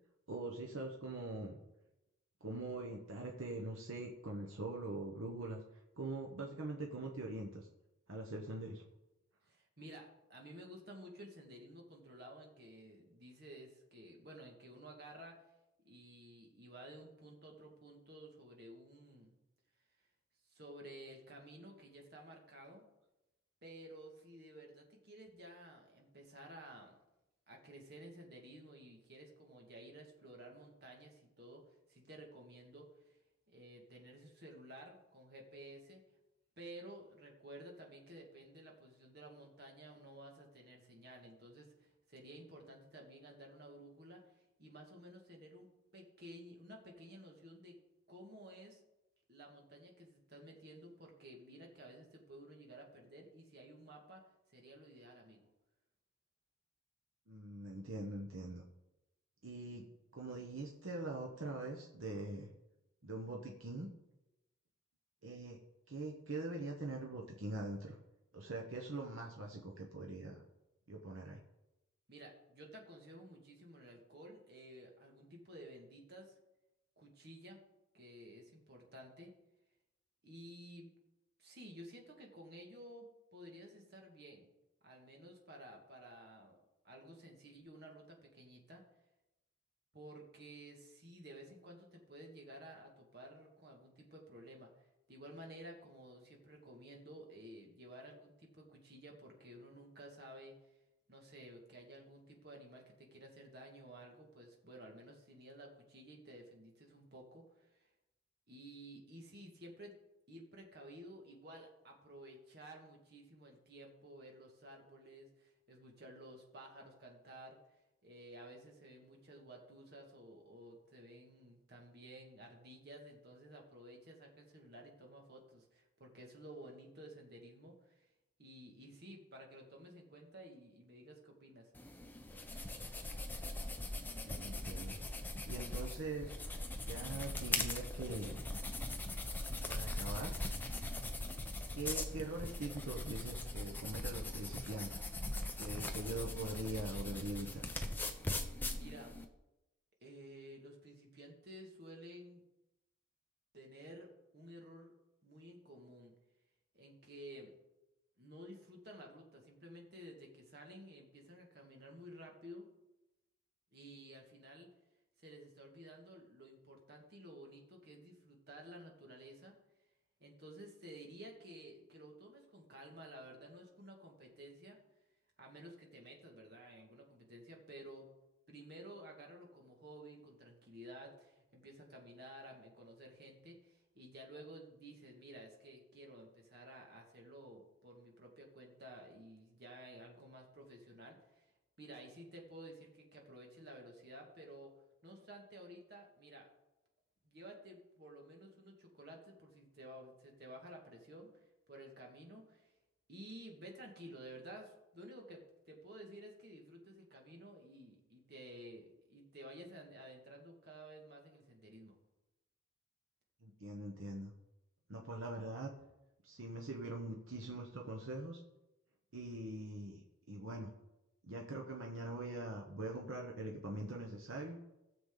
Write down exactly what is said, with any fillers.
O si sabes cómo, cómo orientarte, no sé, con el sol o brújulas, cómo, básicamente cómo te orientas al hacer senderismo. Mira, a mí me gusta mucho el senderismo controlado en que dices que, bueno, en que uno agarra y, y va de un punto a otro punto sobre un, sobre el camino que ya está marcado. Pero si de verdad te quieres ya empezar a, a crecer en senderismo y quieres como ya ir a explorar montañas y todo, sí te recomiendo eh, tener su celular con G P S, pero recuerda también que depende de la posición de la montaña, no vas a tener señal. Entonces sería importante también andar una brújula y más o menos tener un pequeño, una pequeña noción de cómo es la montaña que se estás metiendo, porque mira que a veces te puede uno llegar a perder y si hay un mapa sería lo ideal, amigo. Mm, entiendo, entiendo. Y como dijiste la otra vez de, de un botiquín, eh, ¿qué, qué debería tener el botiquín adentro? O sea, ¿qué es lo más básico que podría yo poner ahí? Mira, yo te aconsejo muchísimo el alcohol, eh, algún tipo de benditas, cuchilla, que es importante. Y sí, yo siento que con ello podrías estar bien, al menos para, para algo sencillo, una ruta pequeñita, porque sí, de vez en cuando te puedes llegar a, a topar con algún tipo de problema. De igual manera, como siempre recomiendo, eh, llevar algún tipo de cuchilla porque uno nunca sabe, no sé, que haya algún tipo de animal que te quiera hacer daño o algo, pues bueno, al menos tenías la cuchilla y te defendiste un poco. Y, y sí, siempre ir precavido, igual aprovechar muchísimo el tiempo, ver los árboles, escuchar los pájaros cantar. Eh, a veces se ven muchas guatusas o, o se ven también ardillas, entonces aprovecha, saca el celular y toma fotos, porque eso es lo bonito de senderismo. Y, y sí, para que lo tomes en cuenta y, y me digas qué opinas. Entiendo. Y entonces, ya diría que para acabar, ¿qué, qué errores típicos dices que cometen los principiantes que, que yo podría o debería evitar? Mira, eh, los principiantes suelen tener un error muy en común en que no disfrutan la ruta, simplemente desde que salen empiezan a caminar muy rápido y al final se les está olvidando lo importante y lo bonito que es disfrutar la naturaleza. Entonces te diría que, que lo tomes con calma, la verdad no es una competencia, a menos que te metas, ¿verdad? En alguna competencia, pero primero agárralo como hobby, con tranquilidad, empieza a caminar, a conocer gente y ya luego dices, mira, es que quiero empezar a a hacerlo por mi propia cuenta y ya en algo más profesional. Mira, ahí sí te puedo decir que, que aproveches la velocidad, pero no obstante, ahorita, mira, llévate por lo menos unos chocolates por si te ba- se te baja la presión por el camino y ve tranquilo, de verdad. Lo único que te puedo decir es que disfrutes el camino y, y te, y te vayas ad- adentrando cada vez más en el senderismo. Entiendo, entiendo. No, pues la verdad, sí me sirvieron muchísimo estos consejos y, y bueno, ya creo que mañana voy a, voy a comprar el equipamiento necesario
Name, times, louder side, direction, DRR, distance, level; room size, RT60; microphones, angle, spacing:
voice 1, 0.3-1.6 2.4-5.6 6.0-7.7 8.1-8.8 57.3-58.6 59.4-59.8 60.1-62.5 63.0-63.9 65.2-65.6 65.9-68.0 68.3-70.4 70.9-71.4 134.3-135.0 135.5-136.3 136.8-138.4 139.7-140.4 141.7-144.9 145.6-147.7 213.4-214.3 214.9-215.7 216.2-218.4 219.1-220.7 221.3-224.6, right 2 dB, 80° right, 0 dB, 1.1 m, -43 dB
voice 2, 9.5-15.4 15.9-19.3 20.5-22.8 23.6-27.0 27.5-33.2 33.5-36.0 36.6-47.8 48.1-48.8 49.3-54.2 54.5-55.4 72.1-76.4 77.0-77.6 77.9-79.3 80.2-80.9 81.4-84.5 84.8-86.6 86.8-88.8 89.9-100.8 101.1-107.9 108.5-109.9 110.3-117.6 118.0-128.1 128.4-131.7 132.5-132.7 148.7-149.1 150.0-152.4 153.5-154.9 155.2-156.1 156.7-157.5 158.2-162.7 163.7-164.7 165.2-169.5 170.2-174.8 175.4-178.1 178.5-191.5 191.8-194.7 195.0-196.5 197.2-202.7 203.1-212.0, right 1 dB, 50° right, 1 dB, 2.0 m, -54 dB
sound 1, 131.8-149.2, left 2 dB, 10° left, 0.6 m, -41 dB
16.5 x 7.1 x 3.9 m, 0.95 s
head